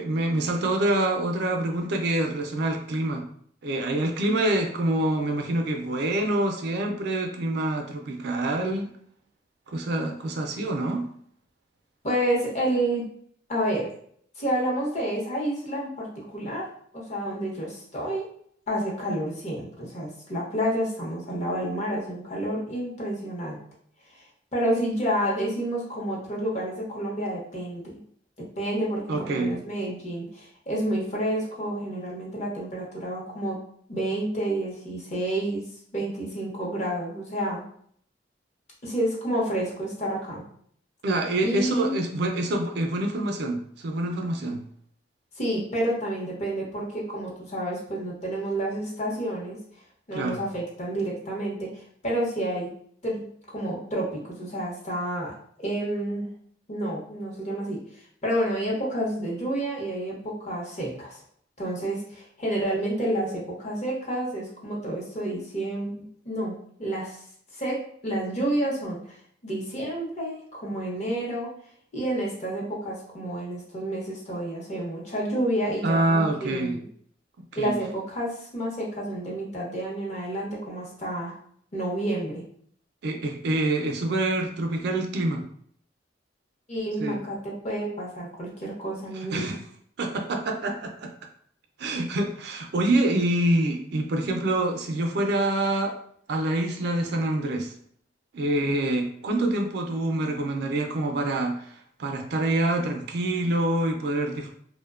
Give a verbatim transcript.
Me, me salta otra, otra pregunta que es relacionada al clima. Eh, allá el clima es como, me imagino que es bueno siempre, clima tropical, cosas, cosas así, ¿o no? Pues el, a ver, si hablamos de esa isla en particular, o sea, donde yo estoy, hace calor siempre, o sea, es la playa, estamos al lado del mar, hace un calor impresionante. Pero si ya decimos como otros lugares de Colombia, depende, depende porque por Ok, lo menos Medellín es muy fresco, generalmente la temperatura va como veinte dieciséis veinticinco grados, o sea, sí es como fresco estar acá. ah, eh, eso Y es, buen- eso es buena información, eso es buena información. sí, pero también depende porque como tú sabes, pues no tenemos las estaciones, no nos Claro, afectan directamente, pero sí hay tr- como trópicos, o sea, está, em, no, no se llama así, pero bueno, hay épocas de lluvia y hay épocas secas. Entonces, generalmente las épocas secas es como todo esto de diciembre, no, las, sec- las lluvias son diciembre, como enero. Y en estas épocas, como en estos meses, todavía se ve mucha lluvia y ya ah, como ok, que ok. las épocas más secas son de mitad de año en adelante, como hasta noviembre. Eh, eh, eh, es súper tropical el clima, Y sí. acá te puede pasar cualquier cosa, niño. Oye, y, y, por ejemplo, si yo fuera a la isla de San Andrés, eh, ¿cuánto tiempo tú me recomendarías como para, para estar allá tranquilo y poder disfrutar?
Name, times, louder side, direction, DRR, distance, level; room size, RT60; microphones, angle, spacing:
voice 1, 0.0-3.3 3.6-8.9 9.7-11.1 29.1-29.6 41.0-44.6 50.1-50.4 75.8-76.8 77.5-77.8 83.0-85.5 87.0-87.2 89.1-89.6 90.0-91.1 91.8-96.0 96.3-97.7 98.3-104.5, right 1 dB, 65° right, 3 dB, 0.4 m, -26 dB
voice 2, 12.0-13.1 13.5-13.9 14.4-16.7 16.9-18.2 18.7-23.6 24.5-28.0 28.4-33.6 33.9-35.6 35.9-37.6 38.8-40.4 41.4-42.0 45.4-49.6 50.1-52.7 53.0-56.3 56.7-57.8 58.2-61.2 61.6-67.2 67.5-69.2 69.4-71.5 71.9-76.8 77.6-81.4 81.7-82.4 86.7-89.6, right 1 dB, 40° left, -3 dB, 0.8 m, -29 dB
2.5 x 2.1 x 2.3 m, 0.62 s
head